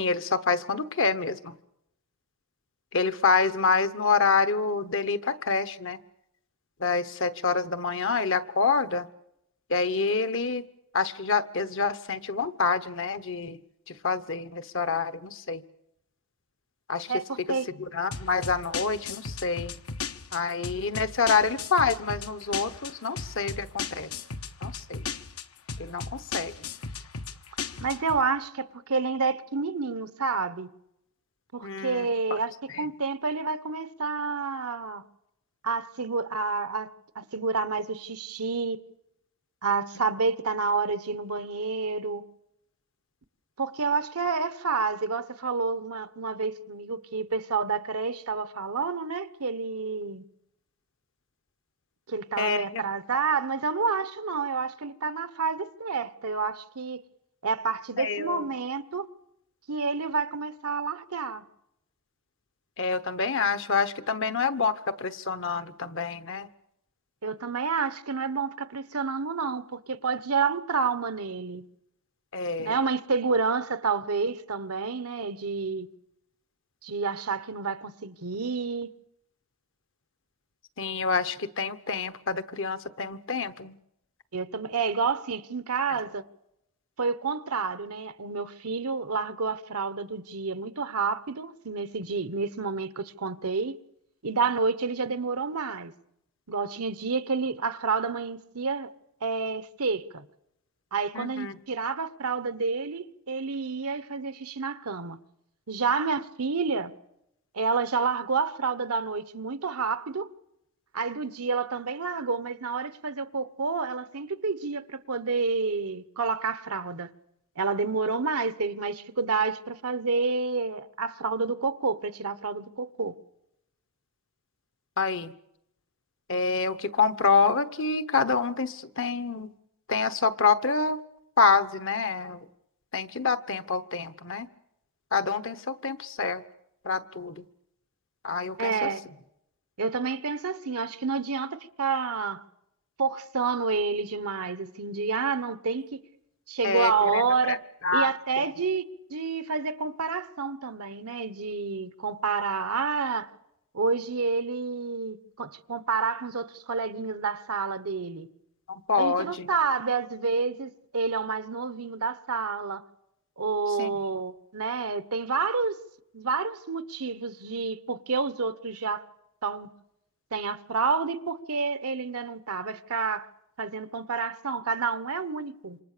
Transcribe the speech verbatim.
Ele só faz quando quer mesmo. Ele faz mais no horário dele ir para a creche, né? Das sete horas da manhã, ele acorda, e aí ele, acho que já, ele já sente vontade, né, de, de fazer nesse horário, não sei. Acho que é ele porque... fica segurando mais à noite, não sei. Aí, nesse horário ele faz, mas nos outros, não sei o que acontece. Não sei. Ele não consegue. Mas eu acho que é porque ele ainda é pequenininho, sabe? Porque hum, acho que com o tempo ele vai começar a, segura, a, a, a segurar mais o xixi, a saber que tá na hora de ir no banheiro. Porque eu acho que é, é fase, igual você falou uma, uma vez comigo que o pessoal da creche estava falando, né? Que ele que ele estava é. meio atrasado, mas eu não acho, não. Eu acho que ele está na fase certa. Eu acho que é a partir desse é, eu... momento que ele vai começar a largar. É, eu também acho. Eu acho que também não é bom ficar pressionando também, né? Eu também acho que não é bom ficar pressionando, não, porque pode gerar um trauma nele. É. Né? Uma insegurança, talvez, também, né? De, de achar que não vai conseguir. Sim, eu acho que tem um tempo. Cada criança tem um tempo. Eu também. É igual assim, aqui em casa, foi o contrário, né? O meu filho largou a fralda do dia muito rápido, assim, nesse dia, nesse momento que eu te contei, e da noite ele já demorou mais. Igual tinha dia que ele, a fralda amanhecia é, seca. Aí, quando uhum. a gente tirava a fralda dele, ele ia e fazia xixi na cama. Já minha filha, ela já largou a fralda da noite muito rápido. Aí, do dia, ela também largou, mas na hora de fazer o cocô, ela sempre pedia para poder colocar a fralda. Ela demorou mais, teve mais dificuldade para fazer a fralda do cocô, para tirar a fralda do cocô. Aí, é o que comprova que cada um tem... tem... tem a sua própria fase, né? Tem que dar tempo ao tempo, né? Cada um tem seu tempo certo para tudo. Aí eu penso é, assim. Eu também penso assim, acho que não adianta ficar forçando ele demais, assim, de, ah, não tem que... Chegou é, a hora. E até de, de fazer comparação também, né? De comparar, ah, hoje ele... De comparar com os outros coleguinhas da sala dele. Não pode. A gente não sabe, às vezes ele é o mais novinho da sala, ou, Sim. né, tem vários, vários motivos de por que os outros já estão sem a fralda e por que ele ainda não tá. Vai ficar fazendo comparação, cada um é único.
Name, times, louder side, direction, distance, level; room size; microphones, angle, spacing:
voice 1, 0.0-1.5 2.9-6.0 6.8-9.1 9.7-10.6 10.9-13.6 13.9-15.6 16.9-17.1 17.8-19.7 20.3-24.1 24.6-25.0 25.8-26.5 31.6-32.4 32.7-32.8 40.0-40.1 52.4-52.9 58.0-58.5 62.8-66.5 72.3-72.7 80.8-83.8 101.1-101.6 125.0-125.3 126.3-129.5 129.9-131.0 131.4-132.5 132.9-134.5 135.1-136.4 136.8-137.4 138.2-138.9 146.6-147.6 147.8-148.1 148.4-148.5 158.7-159.5 163.8-164.0, left 4 dB, 60° left, 1.1 m, -27 dB
voice 2, 17.1-17.7 27.8-30.7 31.5-32.5 32.8-35.0 35.6-38.8 39.6-42.2 43.6-50.2 52.1-57.0 57.4-59.1 59.7-61.4 67.2-71.7 72.6-75.9 76.8-78.9 84.3-86.2 87.0-93.8 94.2-95.9 96.5-98.9 99.2-100.3 100.9-105.2 105.7-106.9 107.5-110.3 110.9-117.1 117.6-123.2 138.6-139.0 139.8-142.4 143.0-146.0 146.5-147.6 147.9-153.3 153.7-158.3 159.0-162.8 163.4-165.7 166.1-169.0 169.4-169.7 170.3-173.3 173.6-175.8, right 4 dB, 85° right, 1.2 m, -29 dB
sound 1, 18.1-28.2, left 5 dB, 80° left, 1.3 m, -36 dB
28.0 x 25.5 x 6.8 m
head